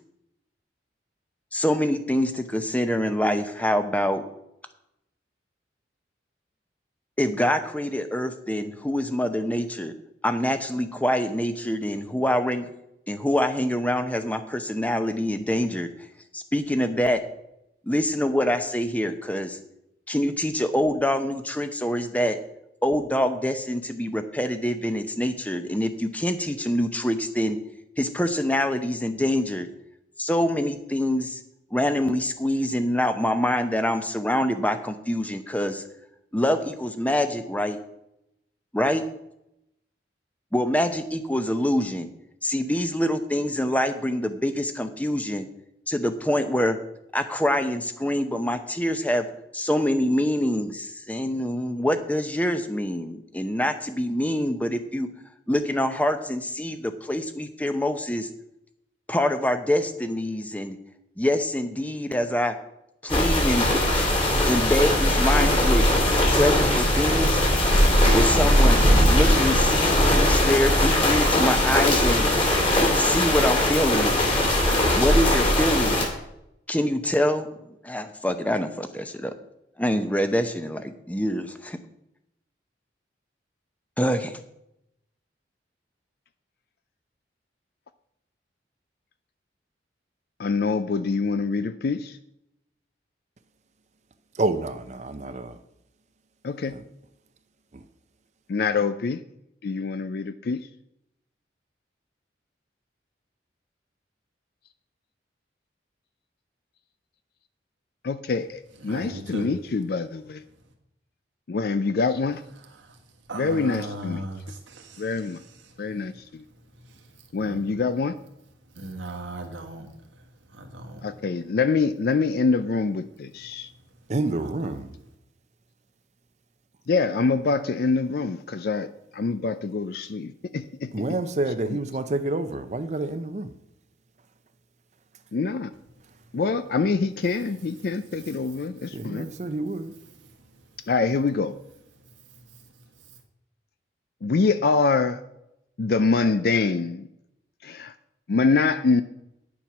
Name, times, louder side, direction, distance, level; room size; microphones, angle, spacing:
voice 1, 1.5-4.2 7.2-9.9 10.2-12.7 13.1-15.9 16.3-17.2 17.9-19.6 20.1-22.4 22.8-27.6 28.0-29.7 30.2-31.4 31.7-35.8 36.3-37.8 38.7-39.0 40.5-42.1 42.4-45.5 45.9-46.8 47.1-49.3 49.5-55.1 55.5-58.3 59.1-60.8 61.2-62.5 63.0-63.8 64.5-65.8 66.3-67.4 68.1-72.3 72.9-74.2 74.9-76.0 76.7-77.5 77.8-79.3 79.8-81.8 84.0-84.4, left 1 dB, 10° left, 0.7 m, -25 dB
Rain thunder garden, 63.1-76.1, left 1 dB, 30° left, 2.4 m, -20 dB
voice 2, 90.4-92.2 96.4-96.7 98.5-99.2 99.6-100.6 108.0-110.4 111.5-112.4 113.3-114.2 115.0-115.4 115.8-116.4 117.3-118.1 121.0-123.7 126.9-128.9 129.1-130.9 131.7-131.8 135.3-135.7 136.3-139.3 140.9-141.5 144.2-145.2 145.8-147.1 147.6-147.9 148.3-149.0, left 4 dB, 55° left, 0.4 m, -25 dB
voice 3, 94.3-95.6 96.7-96.8 97.7-97.8 124.1-124.9 130.9-133.5 138.9-139.9, right 2 dB, 40° right, 0.6 m, -28 dB
voice 4, 108.8-109.5 112.8-112.9 113.3-115.1 117.3-117.7 118.8-119.9 120.5-121.0 124.4-124.5, right 1 dB, 90° right, 1.6 m, -37 dB
9.8 x 7.2 x 6.0 m
head